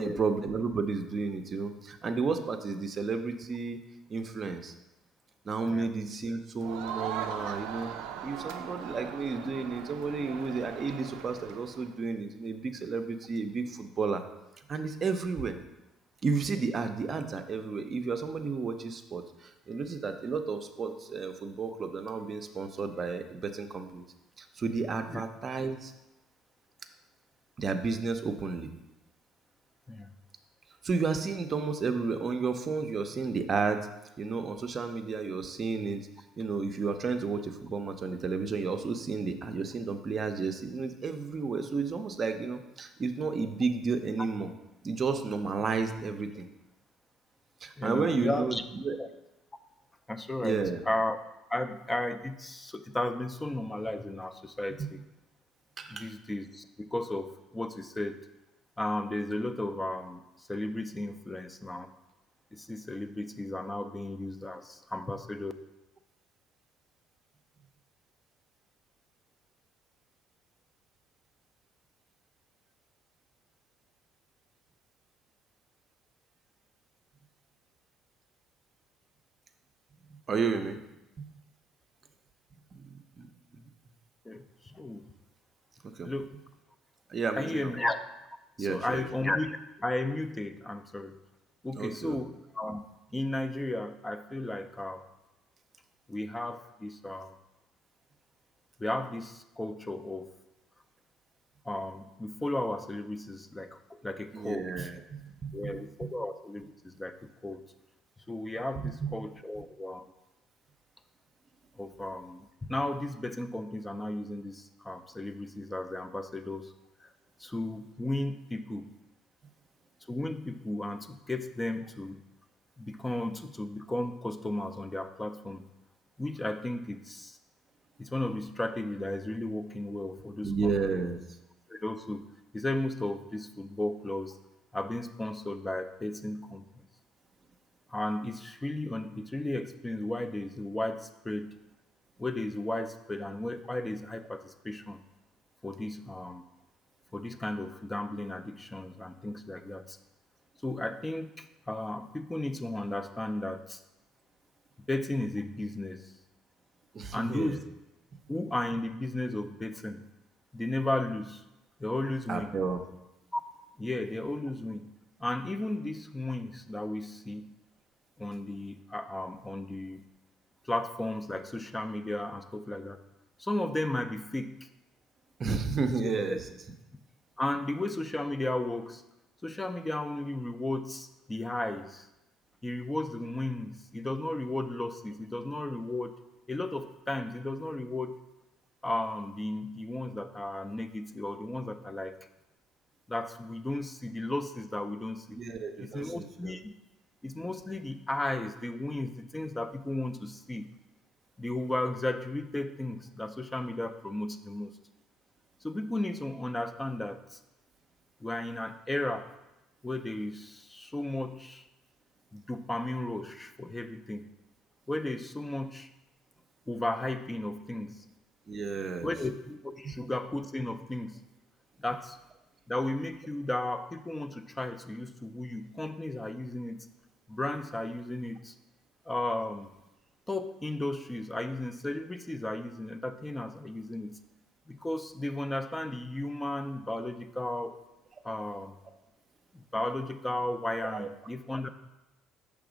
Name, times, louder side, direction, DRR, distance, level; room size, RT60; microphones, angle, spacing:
voice 1, 0.0-3.8 4.1-4.7 5.4-7.9 8.2-14.2 14.7-15.6 16.2-24.1 24.4-25.9 27.6-28.7 30.8-33.8 34.2-36.1 36.4-44.5 44.8-46.5 47.6-48.9 50.4-50.8 54.8-54.9 55.8-56.1 80.3-80.8 81.2-81.3 82.7-83.7 85.8-86.1 87.1-87.7 88.6-89.0 91.8-92.2 104.3-105.7 106.0-106.1 108.8-109.2 130.4-131.2 156.9-157.6 162.3-162.8 175.4-176.4 195.4-196.5 218.5-219.1 240.9-241.1, right 4 dB, 40° right, 7 dB, 0.6 m, -32 dB
Crowd, 6.6-11.9, right 9 dB, 85° right, 0.4 m, -39 dB
voice 2, 47.8-48.6 49.0-49.1 50.1-51.2 51.5-55.0 55.9-58.2 58.8-61.9 62.5-65.5 84.2-85.1 86.0-86.4 87.4-88.0 88.6-91.2 91.6-92.8 93.1-95.0 96.1-97.4 98.8-100.3 101.6-104.9 105.5-107.6 108.3-110.1 111.8-116.7 117.0-117.1 117.4-118.9 120.1-122.2 122.8-125.7 126.2-127.4 128.0-131.0 131.7-132.3 132.5-134.4 134.7-136.7 137.9-141.5 142.2-145.0 145.6-146.4 147.1-150.0 150.6-153.8 154.9-156.1 157.1-157.6 158.3-160.1 160.5-161.4 161.8-162.6 163.3-163.4 163.8-164.9 165.2-167.5 168.2-170.0 170.6-173.0 173.4-174.7 176.0-176.4 177.4-179.0 179.4-182.1 182.6-186.2 186.5-188.2 188.8-192.1 193.1-195.4 195.8-196.8 197.2-200.7 201.4-204.8 205.6-207.4 208.2-209.3 209.8-211.7 212.3-214.3 214.9-215.9 216.7-218.1 219.0-221.2 221.8-222.2 222.7-226.9 227.3-228.5 229.1-229.7 230.3-234.2 234.7-237.8 238.2-238.8 239.5-241.7, left 1 dB, 15° left, 9 dB, 0.4 m, -34 dB
6.0 x 3.5 x 5.0 m, 0.96 s
supercardioid pair, 90°, 0 cm